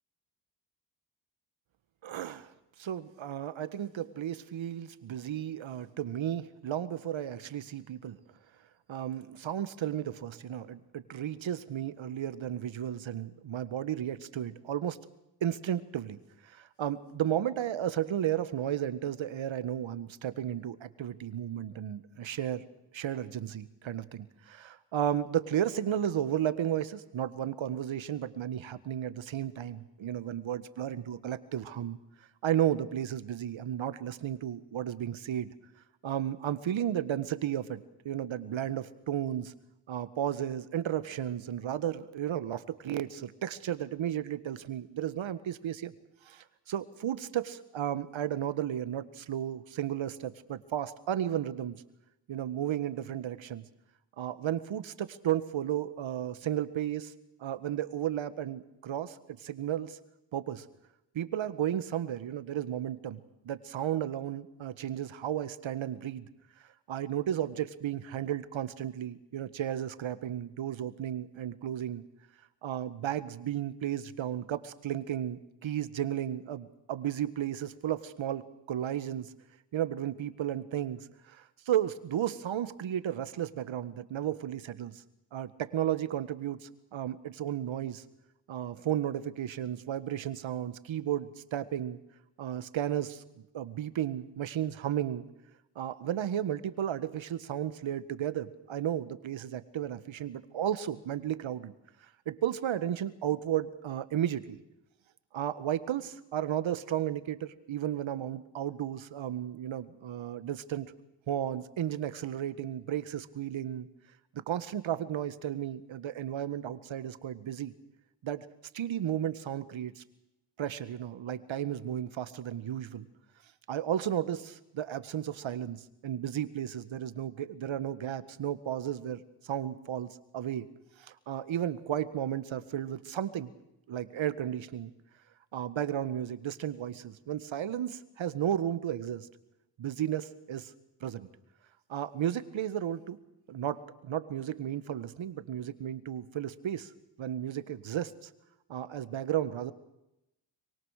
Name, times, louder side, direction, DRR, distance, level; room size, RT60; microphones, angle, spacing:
voice 1, 2.0-2.5 2.8-8.2 8.9-15.0 15.4-16.2 16.4-22.7 22.9-32.0 32.4-35.5 36.0-39.5 39.9-45.9 46.2-51.8 52.3-53.6 54.2-57.1 57.4-60.0 60.3-60.7 61.1-66.3 66.9-72.0 72.6-79.3 79.7-85.0 85.3-88.0 88.5-92.0 92.4-95.3 95.8-101.7 102.3-104.6 105.3-110.9 111.3-113.9 114.5-117.7 118.2-118.5 118.7-120.0 120.6-123.1 123.7-130.1 130.3-130.7 131.0-133.5 133.9-134.9 135.5-139.3 139.8-140.7 141.0-141.3 141.9-143.2 143.5-146.9 147.2-148.3 148.7-149.7, right 11 dB, 75° right, 14 dB, 1.7 m, -33 dB
24.5 x 23.5 x 6.6 m, 0.88 s
cardioid pair, 60°, 47 cm